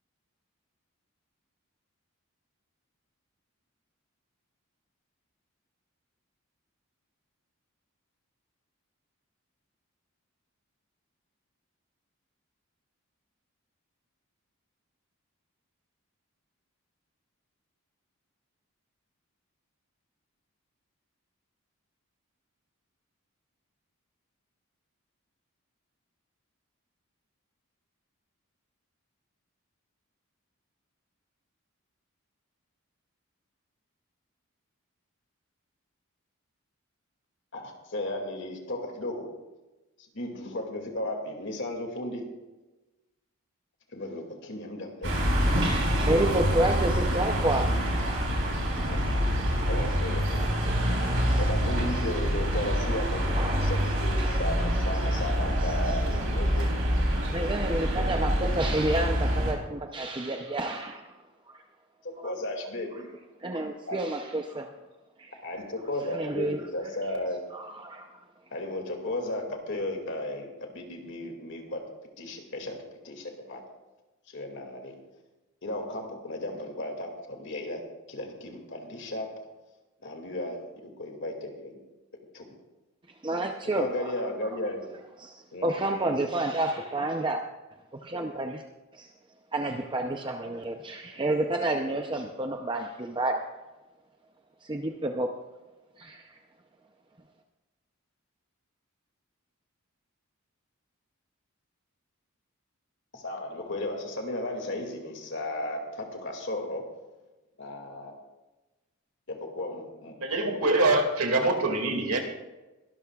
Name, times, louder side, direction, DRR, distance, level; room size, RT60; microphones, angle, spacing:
voice 1, 37.5-39.3 40.1-42.3 43.9-45.2 48.8-49.1 49.7-50.5 51.4-53.2 53.6-56.0 56.3-56.7 57.9-58.1 62.0-63.1 63.9-64.0 65.4-67.4 68.5-71.8 72.2-73.6 74.3-75.0 75.6-77.8 78.1-79.3 80.0-80.6 81.0-81.8 82.3-82.5 83.7-84.8 85.5-85.7 103.1-106.9 107.6-108.1 109.3-110.8, left 1 dB, 55° left, 2 dB, 2.4 m, -35 dB
sound 1, 45.0-59.5, equal, 60° right, 4.5 m, -26 dB
voice 2, 45.6-47.9 48.2-48.4 49.1-49.4 49.7-49.8 50.6-50.8 51.2-51.4 53.4-53.9 54.2-54.4 55.9-56.0 57.1-61.1 61.5-61.6 62.2-62.3 63.4-64.7 65.2-65.7 66.1-66.6 67.5-68.1 83.2-84.1 85.2-87.4 88.0-88.6 88.9-89.1 89.5-93.4 94.6-95.3 96.0-96.3, right 2 dB, 20° right, 3 dB, 0.6 m, -30 dB
voice 3, 110.2-112.2, right 2 dB, 90° right, 3 dB, 2.3 m, -24 dB
22.5 x 12.5 x 2.4 m, 1.1 s
head